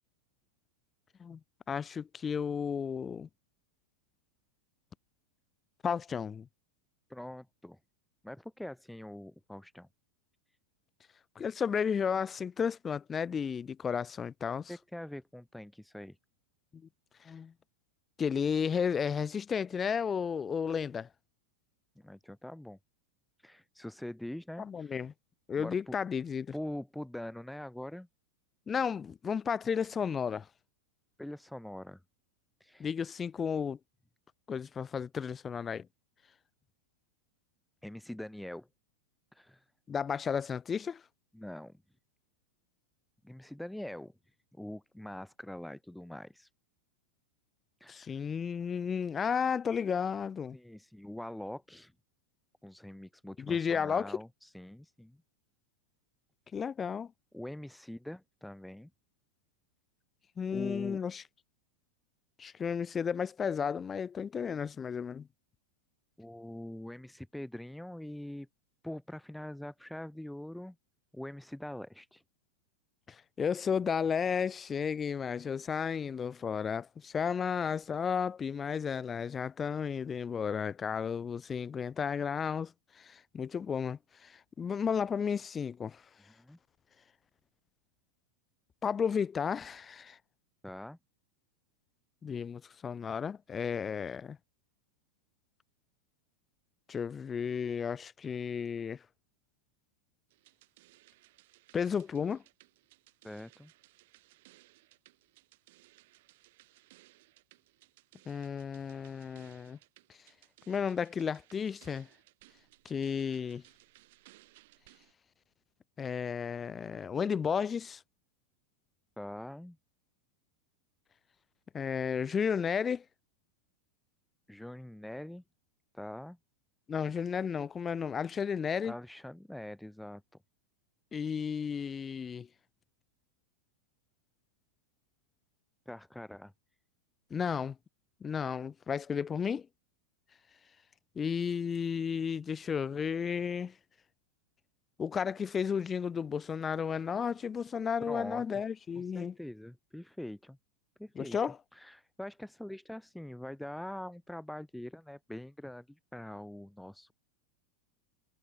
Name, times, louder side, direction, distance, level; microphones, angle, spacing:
voice 1, 1.7-3.3 5.8-6.5 11.4-14.7 17.2-17.5 18.2-21.1 24.6-25.1 25.5-26.5 28.7-30.5 32.8-33.8 34.5-35.9 39.9-41.0 47.9-50.6 53.4-54.2 56.5-57.1 60.4-61.2 62.4-65.3 73.1-86.0 88.8-90.2 92.2-94.4 96.9-99.0 101.7-102.4 108.3-109.8 110.7-112.1 112.8-113.6 116.0-118.0 121.7-123.0 126.9-128.9 131.1-132.5 137.3-137.8 138.2-139.7 141.2-143.7 145.0-149.3 151.2-151.6, left 7 dB, 20° left, 0.8 m, -33 dB
voice 2, 7.1-7.8 8.2-9.9 14.7-16.2 22.0-22.8 23.4-25.0 25.6-25.9 26.5-28.1 31.2-32.0 32.6-32.9 37.8-38.7 39.3-39.7 41.3-41.8 43.2-44.1 44.6-46.5 47.8-48.2 50.5-51.9 52.6-55.2 57.3-58.9 60.5-61.0 66.2-68.5 68.8-70.8 71.1-72.2 86.3-86.6 90.6-91.0 103.2-103.7 119.2-119.8 124.5-125.4 125.9-126.4 128.8-130.2 135.9-136.5 148.0-148.4 149.0-150.6 151.0-157.1, left 1 dB, ahead, 1.6 m, -44 dB
sound 1, 100.3-115.1, right 19 dB, 50° right, 6.0 m, -62 dB
figure-of-eight pair, 90°, 0 cm